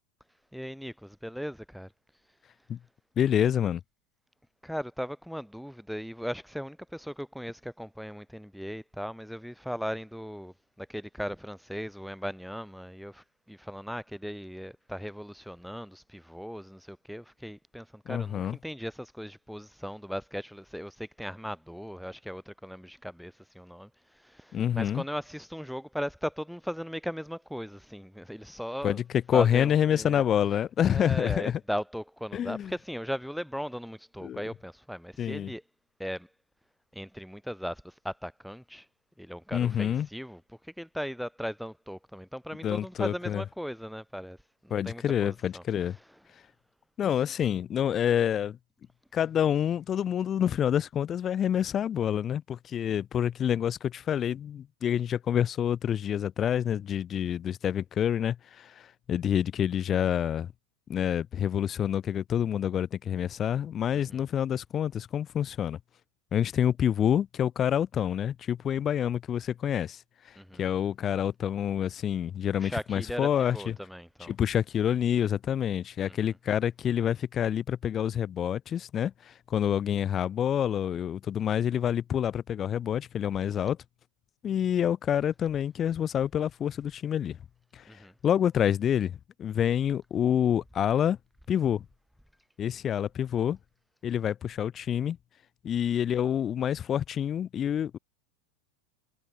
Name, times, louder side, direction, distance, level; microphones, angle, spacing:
voice 1, 0.5-1.9 4.6-29.0 29.3-30.2 30.8-35.6 36.0-36.3 36.9-38.9 39.2-45.6 45.9-46.2 63.9-64.2 70.4-70.7 72.5-74.3 76.1-76.4 87.9-88.1, equal, ahead, 0.8 m, -38 dB
voice 2, 3.2-3.8 18.1-18.6 24.5-25.0 28.8-29.0 29.3-31.6 32.3-32.7 34.2-34.4 35.2-35.5 39.5-40.1 42.6-43.4 44.7-46.0 47.0-48.6 49.1-60.5 60.9-65.8 66.3-70.0 70.6-73.7 74.3-83.8 84.4-87.4 87.7-87.8 88.2-91.2 91.5-91.8 92.6-93.6 94.0-95.2 95.6-98.0, left 9 dB, 30° left, 0.8 m, -27 dB
figure-of-eight pair, 90°, 0 cm